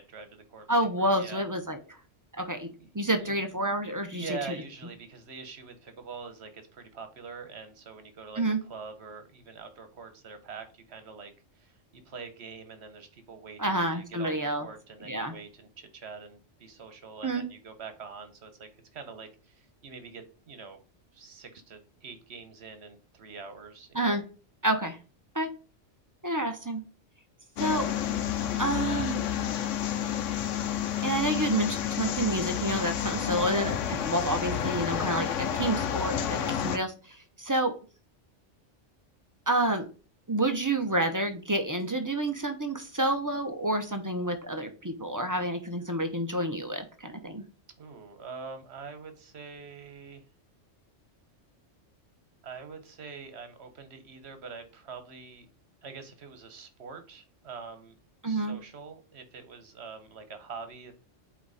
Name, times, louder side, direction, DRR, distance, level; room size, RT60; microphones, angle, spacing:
voice 1, 0.0-0.7 1.0-1.4 2.8-2.9 3.2-3.4 4.1-14.3 14.6-20.8 21.1-24.2 47.8-50.2 52.4-55.5 55.8-58.0 58.2-60.9, right 5 dB, 65° right, 9 dB, 1.3 m, -44 dB
voice 2, 0.7-1.8 2.4-2.7 2.9-4.5 8.4-8.6 13.6-14.7 15.0-15.3 17.2-17.4 23.9-24.2 24.6-25.0 25.3-25.5 26.2-26.8 27.6-27.9 28.6-29.2 31.0-37.7 39.5-39.9 40.3-47.4 58.2-58.6, right 1 dB, 20° right, 6 dB, 0.7 m, -29 dB
sound 1, 27.6-36.8, left 9 dB, 85° left, 1.0 m, -30 dB
8.4 x 3.1 x 4.1 m, 0.35 s
omnidirectional pair, 1.2 m